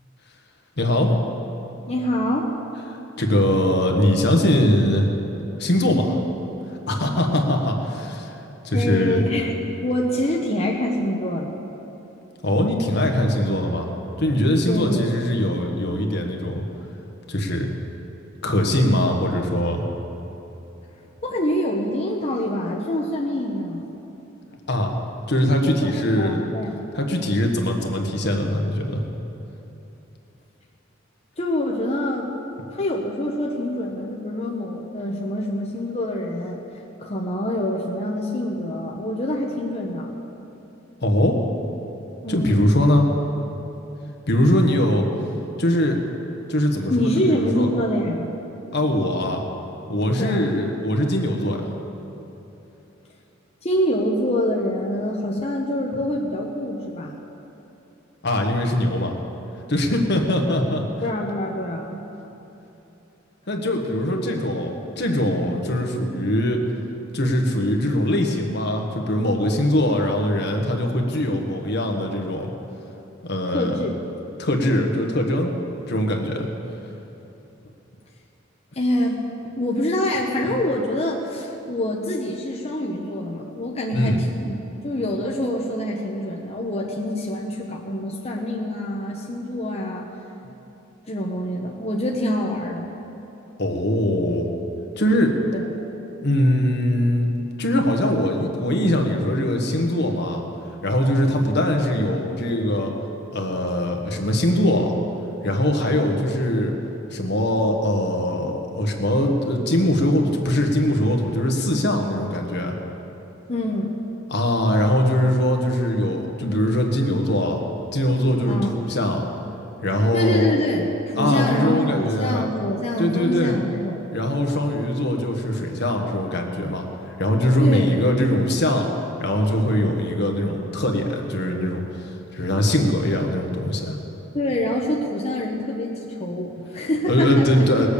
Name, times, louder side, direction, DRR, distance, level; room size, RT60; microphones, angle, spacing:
voice 1, 0.8-1.1 2.9-5.1 5.6-6.2 6.9-9.2 12.4-13.9 14.2-16.6 17.3-17.7 18.4-19.9 24.7-24.9 25.3-26.4 26.9-29.0 41.0-41.4 42.3-43.1 44.3-45.1 45.6-46.0 46.5-47.7 48.7-49.4 49.9-51.7 58.2-59.1 59.7-60.8 63.5-66.6 67.1-72.5 73.2-73.8 74.4-75.5 75.9-76.5 83.9-84.2 93.6-94.5 95.0-95.3 96.2-97.3 97.6-100.4 100.8-102.9 103.3-104.9 105.4-106.7 107.1-112.7 114.3-117.6 117.9-119.2 119.8-120.4 121.2-122.4 123.0-123.6 124.1-128.9 129.2-134.0 137.1-137.9, left 1 dB, 60° left, 2 dB, 1.5 m, -21 dB
voice 2, 1.9-2.5 8.7-9.5 9.8-11.5 14.7-15.2 21.2-23.9 25.8-26.7 31.4-32.3 32.7-36.6 37.0-40.1 42.2-42.8 46.9-48.3 50.2-50.6 53.6-57.2 61.0-62.0 73.5-73.9 78.7-79.2 79.6-84.5 84.8-90.1 91.1-92.9 95.5-95.7 113.5-114.0 118.5-118.7 120.1-124.0 127.6-127.9 134.3-137.6, left 1 dB, 35° left, -2 dB, 1.1 m, -25 dB
19.5 x 8.0 x 6.8 m, 3.0 s
head